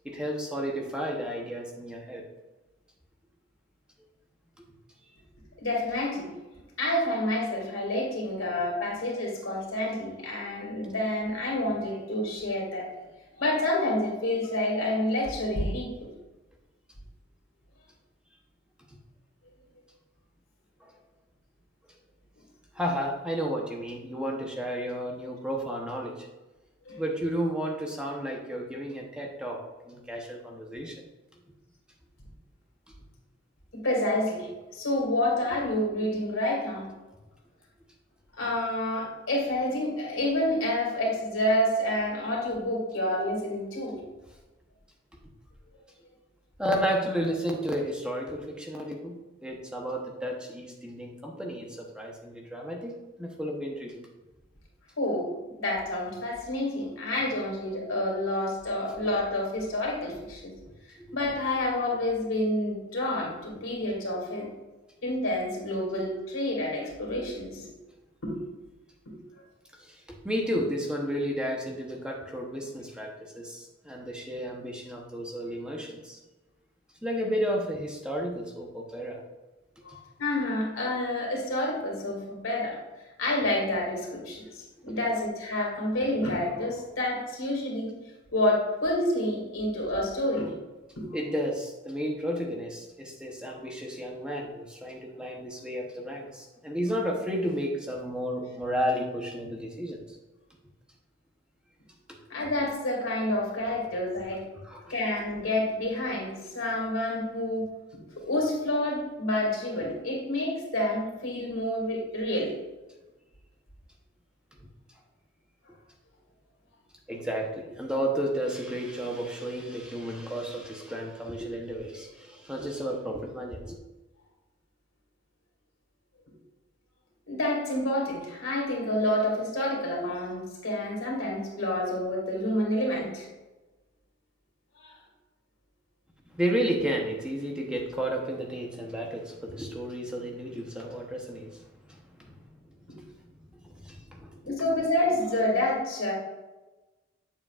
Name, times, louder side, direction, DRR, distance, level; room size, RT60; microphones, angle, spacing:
voice 1, 0.0-2.3 10.8-10.9 18.9-19.0 20.8-20.9 22.7-26.3 27.0-31.0 46.6-54.0 69.8-76.2 77.0-79.2 79.9-80.0 84.9-85.0 91.1-100.0 102.1-102.2 104.6-104.9 117.1-123.8 136.3-142.4 143.0-143.1 143.5-144.5, equal, 5° right, 0 dB, 0.8 m, -32 dB
voice 2, 5.6-6.3 6.8-13.0 13.3-16.1 26.9-27.0 33.8-36.9 38.4-44.0 55.0-60.5 61.1-64.5 65.0-67.7 68.2-68.3 69.1-69.2 80.2-82.8 83.2-88.0 88.3-90.5 91.0-91.1 102.3-104.4 104.9-107.7 108.2-112.5 127.3-133.3 134.8-134.9 144.4-146.1, left 1 dB, 90° left, -2 dB, 2.3 m, -28 dB
8.3 x 7.1 x 2.4 m, 1.1 s
head